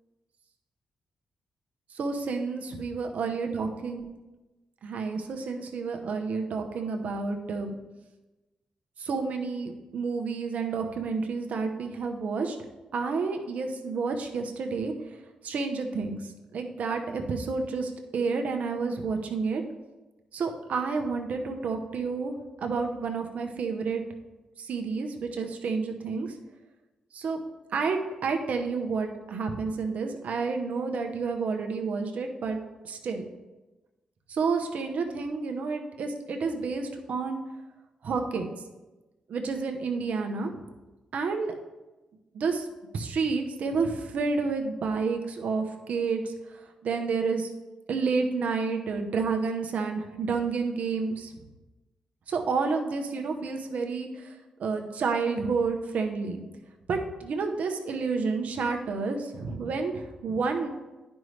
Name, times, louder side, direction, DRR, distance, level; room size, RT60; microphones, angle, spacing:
voice 1, 2.0-4.1 4.8-7.8 9.0-12.6 12.9-14.9 15.4-16.2 16.5-19.6 20.3-22.3 22.6-24.0 24.6-26.3 27.1-27.4 27.7-32.6 32.8-33.2 34.3-37.4 38.0-38.6 39.3-40.5 41.1-41.5 42.3-42.7 42.9-46.3 46.8-47.5 47.9-51.3 52.3-54.3 54.6-56.4 56.9-60.7, right 4 dB, 75° right, 4 dB, 0.9 m, -30 dB
9.7 x 5.4 x 3.2 m, 1.1 s
cardioid pair, 60°, 2 cm